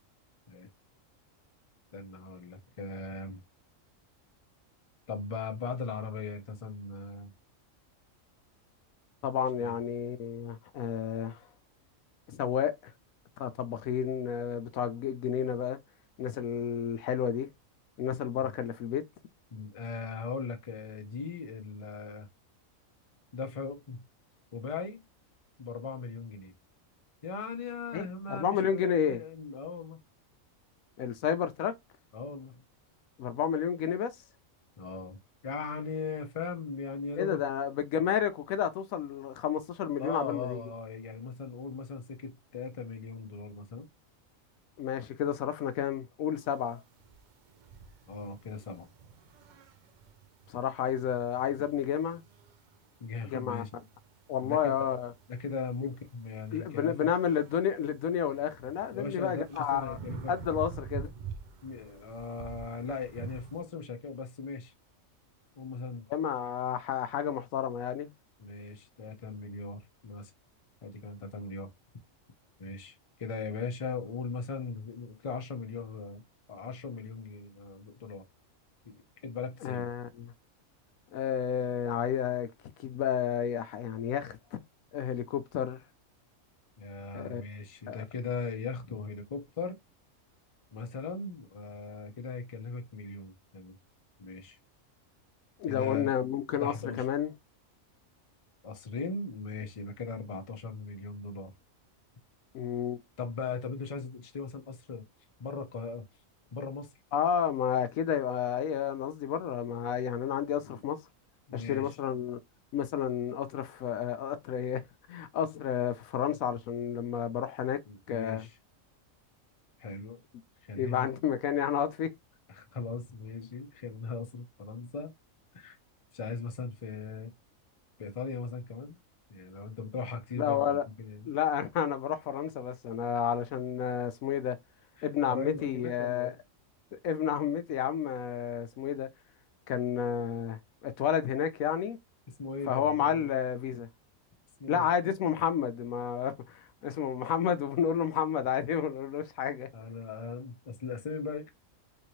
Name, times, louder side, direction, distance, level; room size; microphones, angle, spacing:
voice 1, 1.9-3.4 5.1-7.3 9.6-9.8 18.4-18.5 19.5-22.3 23.3-24.0 24.5-25.0 25.6-26.5 27.2-30.0 32.1-32.6 34.8-37.4 40.0-43.9 48.1-48.9 53.0-53.8 54.4-55.0 55.3-57.1 58.9-60.3 61.6-64.7 65.6-66.1 68.4-70.3 70.8-71.7 72.6-76.2 76.5-78.2 78.8-79.9 86.8-89.8 90.7-93.8 94.2-94.6 95.7-96.1 96.6-97.0 98.6-101.5 103.2-105.1 105.4-106.0 106.5-106.9 110.6-110.8 111.5-111.9 117.9-118.6 119.8-120.2 120.6-121.1 122.5-125.1 125.5-125.8 126.1-127.3 128.0-129.0 129.3-131.3 135.0-136.4 142.4-143.3 144.6-144.9 149.7-151.5, left 4 dB, 35° left, 0.5 m, -39 dB
voice 2, 9.2-11.4 12.3-12.7 13.4-15.8 16.2-17.5 18.0-19.0 27.9-29.2 31.0-31.7 33.2-34.1 37.2-40.6 44.8-46.8 50.5-52.2 53.2-53.6 54.3-55.1 56.5-60.0 60.3-61.1 66.1-68.1 79.6-80.3 81.1-82.5 82.8-84.4 84.9-85.8 87.1-87.4 87.9-88.0 95.6-97.3 102.5-103.0 107.1-111.0 111.5-112.4 112.7-114.8 115.1-117.8 118.1-118.4 120.8-122.1 130.4-130.8 131.3-134.6 135.0-136.3 136.9-139.1 139.7-142.0 142.7-143.9 144.7-149.7, left 9 dB, 85° left, 1.0 m, -31 dB
sound 1, 46.4-63.6, right 7 dB, 85° right, 0.4 m, -47 dB
3.2 x 2.8 x 2.9 m
omnidirectional pair, 1.4 m